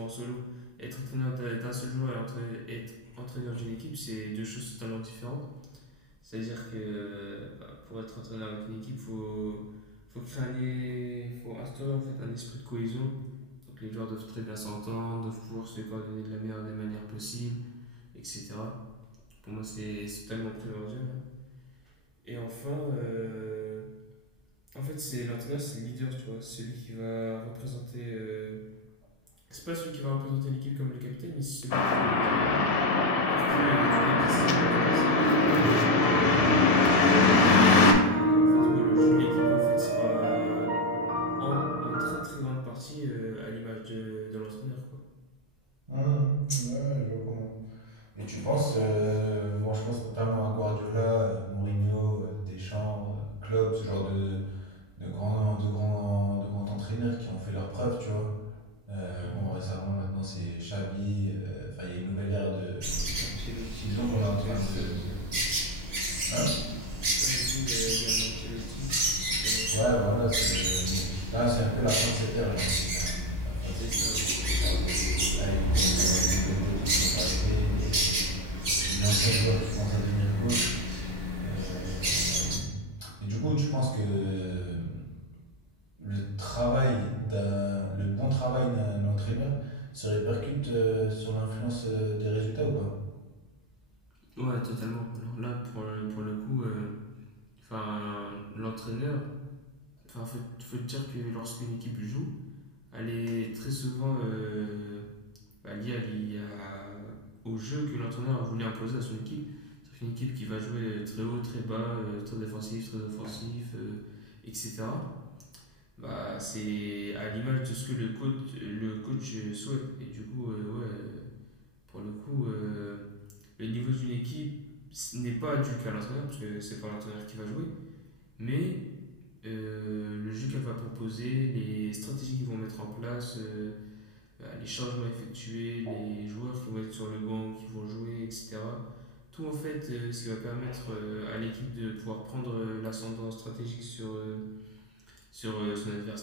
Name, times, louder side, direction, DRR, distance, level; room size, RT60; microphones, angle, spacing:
voice 1, 0.0-5.4 5.7-5.8 6.2-9.6 10.1-13.2 13.7-18.8 19.4-21.2 22.2-23.9 24.7-28.6 29.5-32.5 33.3-36.0 37.3-40.7 41.4-45.0 59.2-59.6 63.1-65.5 67.2-69.0 69.3-69.9 73.7-74.3 94.4-97.0 97.6-99.3 100.1-102.4 102.9-105.1 105.6-107.2 107.4-115.1 115.5-121.3 121.9-123.1 123.6-124.5 124.9-127.7 128.4-128.8 129.4-146.2, equal, ahead, -5 dB, 1.0 m, -36 dB
sound 1, 31.7-37.9, left 4 dB, 70° left, 0.7 m, -23 dB
sound 2, 33.5-42.2, right 1 dB, 50° right, 1.2 m, -27 dB
voice 2, 45.9-58.3 58.9-63.3 63.8-65.1 66.3-66.6 69.7-74.3 74.6-78.2 78.9-80.8 81.4-85.2 86.0-93.0 135.9-136.0 140.6-140.9, right 1 dB, 30° right, -6 dB, 0.9 m, -30 dB
sound 3, 62.8-82.6, equal, 75° right, 1.3 m, -30 dB
4.8 x 2.6 x 3.3 m, 1.2 s
omnidirectional pair, 1.0 m